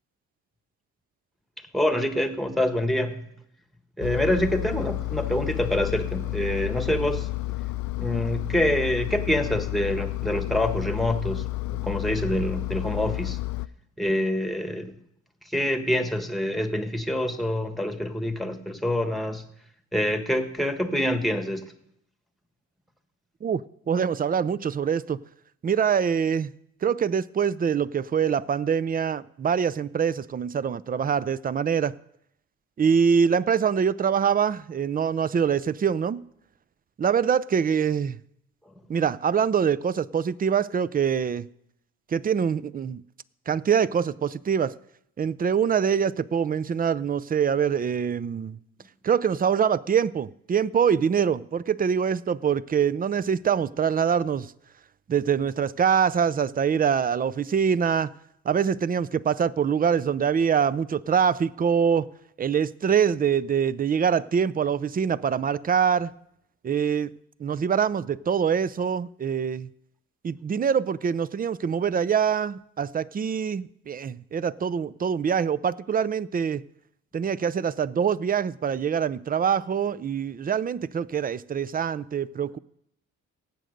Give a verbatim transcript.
Hola Enrique, ¿cómo estás? Buen día. Eh, mira Enrique, tengo una, una preguntita para hacerte. Eh, no sé vos, mm, ¿qué, qué piensas de, de los trabajos remotos, como se dice, del, del home office? Eh, ¿Qué piensas? Eh, ¿es beneficioso? ¿Tal vez perjudica a las personas? Eh, ¿qué, qué- qué opinión tienes de esto? Uh, podemos hablar mucho sobre esto. Mira, eh, creo que después de lo que fue la pandemia, varias empresas comenzaron a trabajar de esta manera. Y la empresa donde yo trabajaba eh, no, no ha sido la excepción, ¿no? La verdad que, eh, mira, hablando de cosas positivas, creo que, que tiene un, un- cantidad de cosas positivas. Entre una de ellas te puedo mencionar, no sé, a ver, em, creo que nos ahorraba tiempo, tiempo y dinero. ¿Por qué te digo esto? Porque no necesitamos trasladarnos desde nuestras casas hasta ir a, a la oficina. A veces teníamos que pasar por lugares donde había mucho tráfico, el estrés de, de de llegar a tiempo a la oficina para marcar. Eh, nos libramos de todo eso. Eh, y dinero porque nos teníamos que mover de allá hasta aquí. Bien, era todo, todo un viaje. O particularmente tenía que hacer hasta dos viajes para llegar a mi trabajo y realmente creo que era estresante, preocupante.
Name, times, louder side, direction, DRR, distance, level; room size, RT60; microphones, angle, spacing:
voice 1, 1.7-3.2 4.0-7.3 8.0-13.4 14.0-14.9 15.5-19.4 19.9-21.6, left 1 dB, ahead, 7 dB, 1.4 m, -26 dB
Engine, 4.0-13.7, left 19 dB, 70° left, 0.5 m, -31 dB
voice 2, 23.4-25.2 25.6-26.5 26.8-31.9 32.8-36.2 37.0-38.2 38.9-41.5 42.1-43.0 43.5-44.7 45.2-48.6 49.0-54.5 55.1-58.1 58.4-62.1 62.4-66.1 66.6-67.1 67.4-69.7 70.2-76.6 77.1-82.6, right 7 dB, 30° right, 18 dB, 0.5 m, -24 dB
17.5 x 7.9 x 5.2 m, 0.75 s
cardioid pair, 90°, 30 cm